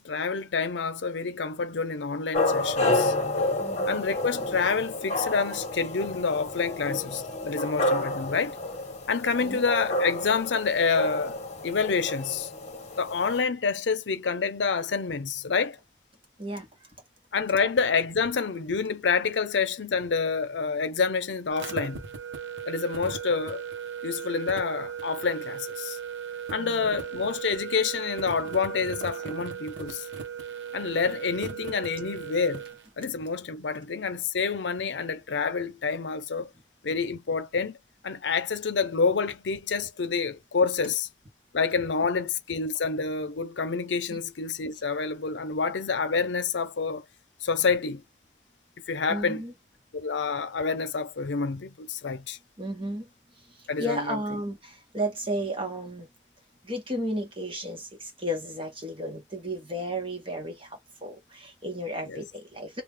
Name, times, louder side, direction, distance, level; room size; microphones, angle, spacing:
voice 1, 0.0-3.1 3.9-8.6 9.1-11.4 11.6-12.5 13.0-15.8 17.3-22.0 22.7-23.6 24.0-26.0 26.5-30.0 30.7-32.6 33.0-36.5 36.8-37.8 38.0-41.1 41.5-47.1 47.4-48.0 48.9-49.4 49.9-52.4 53.7-54.2 62.0-62.2, left 5 dB, 75° left, 0.6 m, -28 dB
sound 1, 2.3-13.4, left 2 dB, 40° left, 1.0 m, -30 dB
voice 2, 3.6-4.0 9.4-9.6 16.4-16.7 26.6-27.0 44.1-44.2 49.1-49.5 52.6-53.1 53.8-56.1 56.6-62.8, equal, 30° right, 1.4 m, -33 dB
sound 2, 21.5-32.8, right 7 dB, 85° right, 0.9 m, -37 dB
3.3 x 2.4 x 3.4 m
head